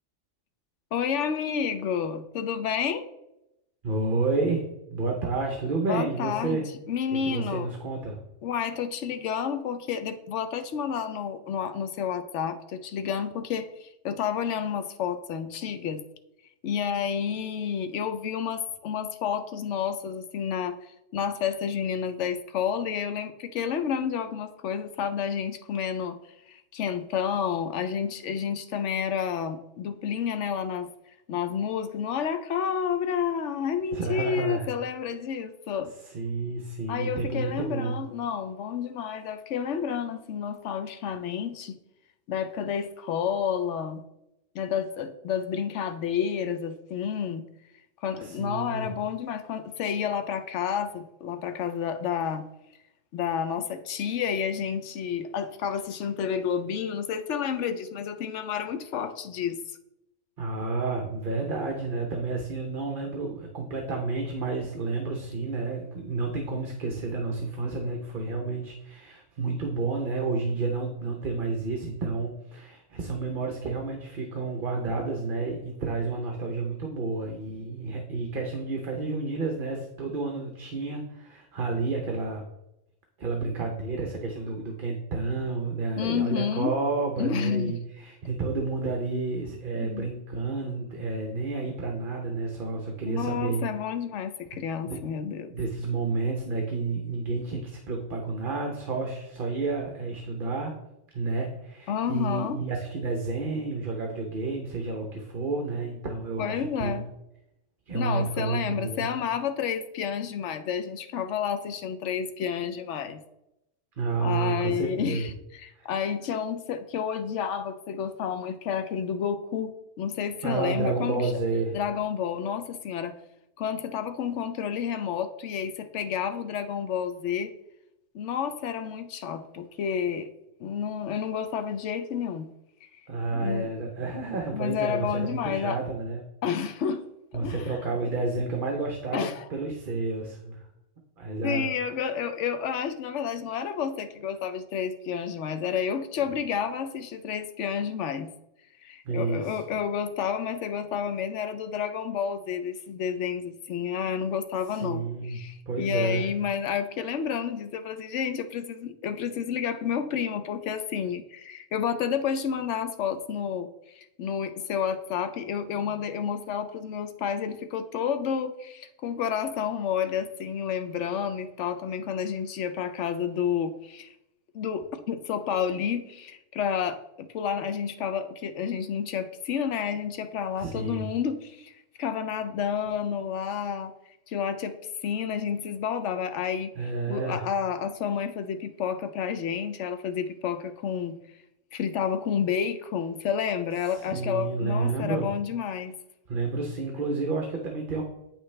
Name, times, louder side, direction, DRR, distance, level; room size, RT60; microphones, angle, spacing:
voice 1, 0.9-3.1 5.8-7.7 8.4-16.0 16.6-20.8 21.1-26.2 26.5-30.9 31.3-35.9 36.9-41.8 42.3-44.0 44.5-47.5 48.0-52.5 53.1-59.6 86.0-86.8 87.2-87.7 89.8-90.1 93.1-95.5 101.9-102.6 106.4-107.0 107.9-113.2 114.2-121.3 121.7-123.2 123.6-127.5 128.1-130.3 130.6-132.5 132.8-132.9 133.3-133.7 134.5-135.8 136.4-137.7 139.1-139.4 141.4-148.3 148.8-174.1 174.5-181.7 182.0-183.9 184.3-184.8 185.0-191.2 191.7-195.9, left 7 dB, 75° left, 9 dB, 1.0 m, -30 dB
voice 2, 3.8-6.7 7.2-8.2 33.9-34.7 36.0-38.0 48.2-48.9 60.4-82.5 83.2-93.6 94.8-95.2 95.5-100.8 101.1-106.9 107.9-109.1 114.0-115.2 115.8-115.9 120.4-121.8 133.1-136.2 137.3-140.6 141.2-141.6 149.0-149.6 154.8-155.4 155.7-156.3 180.6-181.0 186.8-187.4 193.9-195.3 196.3-198.0, right 3 dB, 50° right, 2 dB, 1.0 m, -30 dB
8.2 x 6.0 x 3.3 m, 0.86 s
omnidirectional pair, 1.2 m